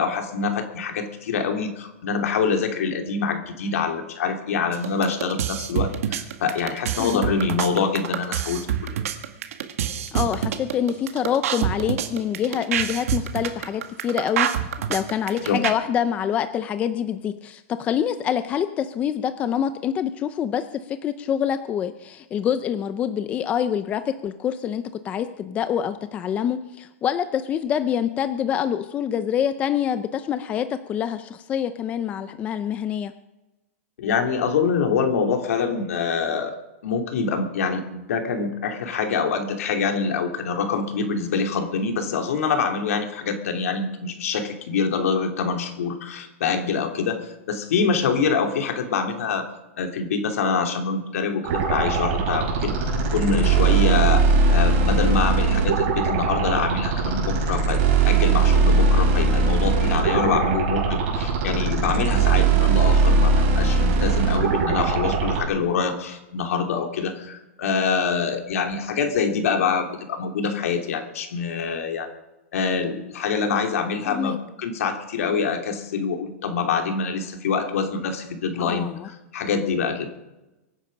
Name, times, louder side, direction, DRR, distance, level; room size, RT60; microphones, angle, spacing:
voice 1, 0.0-8.7 15.5-15.6 34.0-36.6 36.8-49.5 49.8-52.7 53.1-72.1 72.5-80.1, left 5 dB, 75° left, 4 dB, 2.9 m, -25 dB
sound 1, 4.7-15.7, right 9 dB, 70° right, 1.9 m, -26 dB
voice 2, 7.0-7.3 10.1-14.5 14.9-33.1 74.1-74.4 78.6-79.1, left 9 dB, 15° left, 11 dB, 0.5 m, -26 dB
sound 2, 51.4-65.4, right 4 dB, 45° right, 6.0 m, -20 dB
24.0 x 10.0 x 5.3 m, 1.0 s
supercardioid pair, 165°, 8 cm